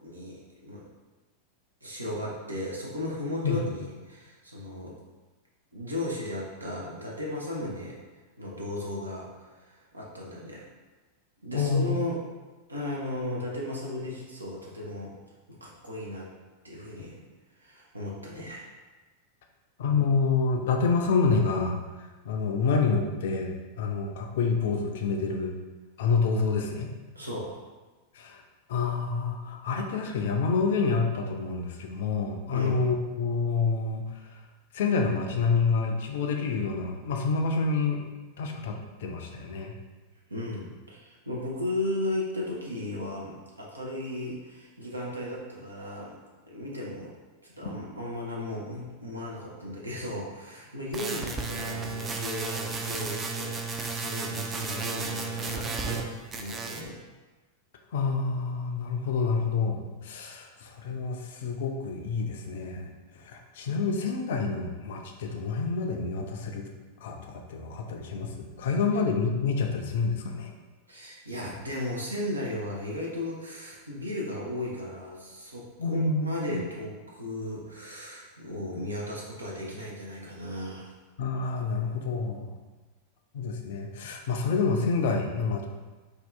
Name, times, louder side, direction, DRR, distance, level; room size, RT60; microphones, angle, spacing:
voice 1, 0.0-0.8 1.8-4.9 5.7-8.0 8.4-10.6 11.4-12.2 12.7-15.1 15.5-16.3 16.6-17.2 17.6-18.7 27.2-27.6 32.5-32.8 40.3-46.2 46.5-47.2 47.4-56.1 56.4-57.0 70.9-80.9, left 1 dB, 80° right, -4 dB, 0.5 m, -35 dB
voice 2, 11.5-12.0 19.8-21.8 22.3-25.5 26.0-26.9 28.1-28.4 28.7-34.1 34.7-38.0 38.4-39.8 47.6-47.7 57.9-62.9 63.1-66.7 67.0-70.5 75.8-76.7 81.2-82.5 83.3-85.7, left 4 dB, 55° left, 2 dB, 0.4 m, -28 dB
sound 1, 50.9-56.1 56.3-56.9, right 4 dB, 20° right, 0.3 m, -33 dB
2.7 x 2.3 x 3.3 m, 1.3 s
figure-of-eight pair, 90°, 0 cm